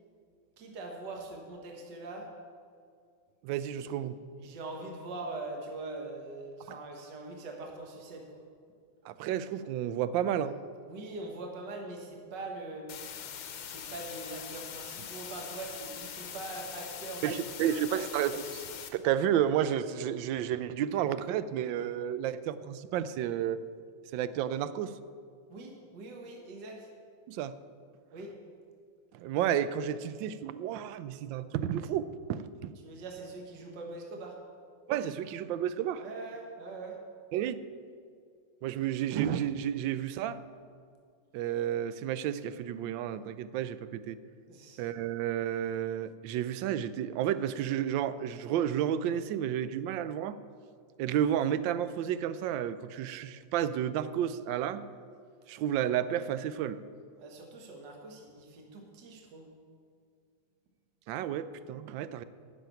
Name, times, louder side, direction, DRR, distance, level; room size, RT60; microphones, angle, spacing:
voice 1, 0.6-2.3 3.8-3.9 4.4-8.4 10.8-12.9 13.6-18.0 25.5-26.9 28.1-28.3 32.8-34.4 36.0-37.0 44.5-44.8 57.2-59.5, right 2 dB, 60° right, 1 dB, 1.9 m, -42 dB
voice 2, 3.4-4.2 6.6-6.7 9.0-10.6 17.2-18.6 18.9-23.6 24.1-25.0 27.3-27.5 29.1-32.7 34.9-36.0 37.3-37.6 38.6-40.4 41.3-44.2 44.8-50.4 51.0-54.8 55.5-56.8 61.1-62.2, right 10 dB, 75° right, 14 dB, 1.2 m, -31 dB
sound 1, 12.9-18.9, left 8 dB, 80° left, 1.8 m, -42 dB
11.5 x 6.4 x 9.0 m, 2.2 s
omnidirectional pair, 2.2 m